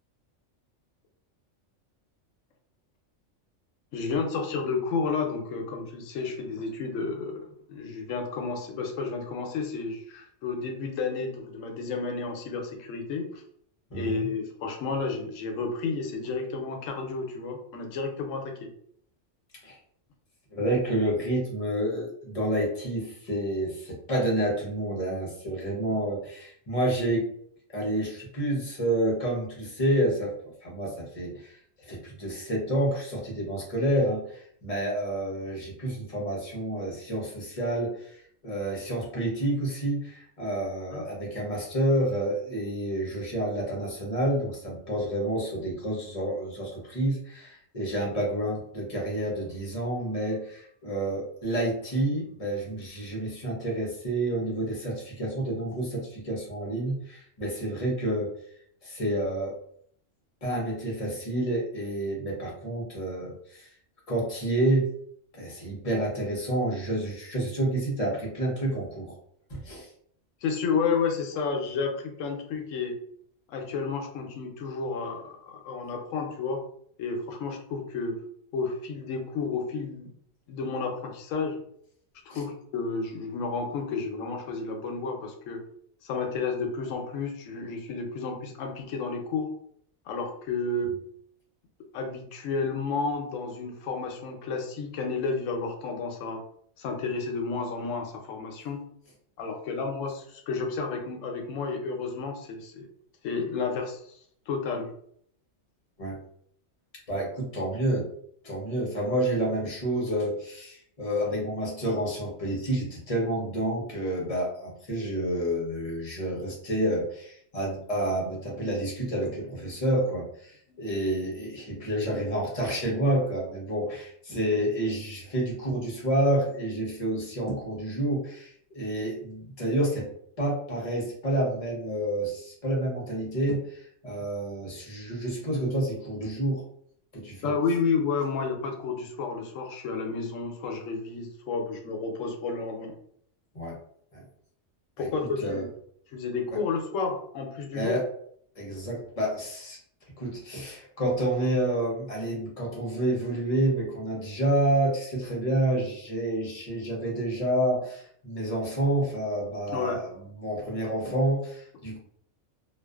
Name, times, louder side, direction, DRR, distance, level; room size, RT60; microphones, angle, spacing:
voice 1, 3.9-13.4 13.9-18.7 40.9-41.0 70.4-73.0 73.5-76.6 77.0-78.2 78.5-80.1 80.5-81.6 82.3-85.6 86.0-89.5 90.1-90.9 91.9-96.4 96.8-98.8 99.4-102.9 103.2-104.2 104.5-104.9 120.7-120.8 124.5-124.6 137.4-142.9 145.0-145.7 146.1-148.0 159.7-160.0, left 4 dB, 85° left, 3 dB, 1.0 m, -31 dB
voice 2, 13.9-14.3 19.6-19.8 20.5-27.3 27.7-58.3 58.8-59.5 60.4-63.7 64.1-64.9 65.3-69.2 69.5-69.9 82.3-82.4 106.0-106.2 107.1-108.1 108.4-130.1 130.4-136.6 137.1-137.5 143.5-143.8 144.1-144.2 145.0-145.1 145.4-145.6 146.5-146.6 147.7-148.1 148.6-149.8 150.2-162.0, right 1 dB, 35° left, -3 dB, 0.6 m, -29 dB
2.4 x 2.3 x 2.3 m, 0.65 s
omnidirectional pair, 1.3 m